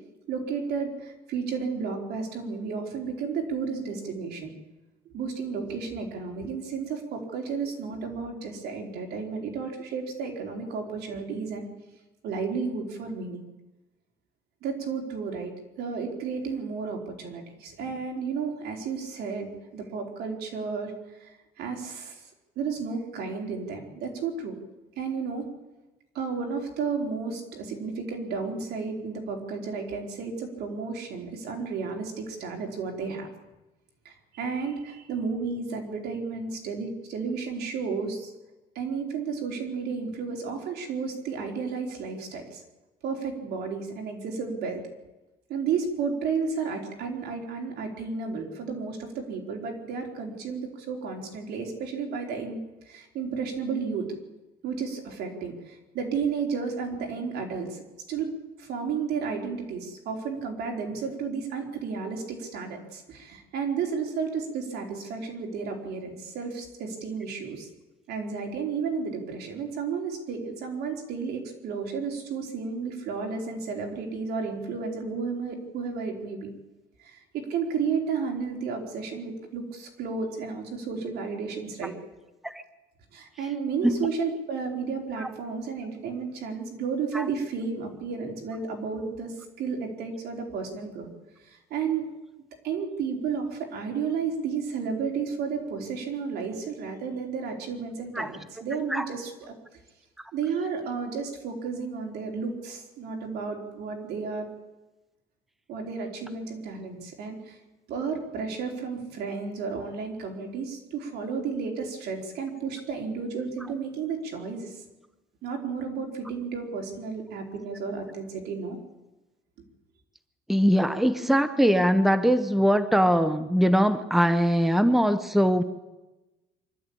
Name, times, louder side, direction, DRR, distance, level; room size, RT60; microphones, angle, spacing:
voice 1, 0.3-4.5 5.1-11.7 12.2-13.4 14.6-15.5 15.8-20.9 21.2-22.2 22.6-24.6 25.0-25.5 26.1-33.3 34.0-38.3 38.7-42.6 43.0-44.8 45.5-52.6 52.8-54.1 54.6-57.8 58.1-58.3 58.6-67.7 68.1-76.5 77.0-81.9 83.1-91.1 91.4-92.1 92.6-99.5 100.3-104.5 105.7-107.6 107.9-114.8 115.4-118.8, right 5 dB, 70° right, 2 dB, 4.2 m, -32 dB
voice 2, 120.5-125.6, equal, ahead, 11 dB, 1.0 m, -22 dB
24.5 x 12.5 x 8.7 m, 1.1 s
cardioid pair, 110°, 17 cm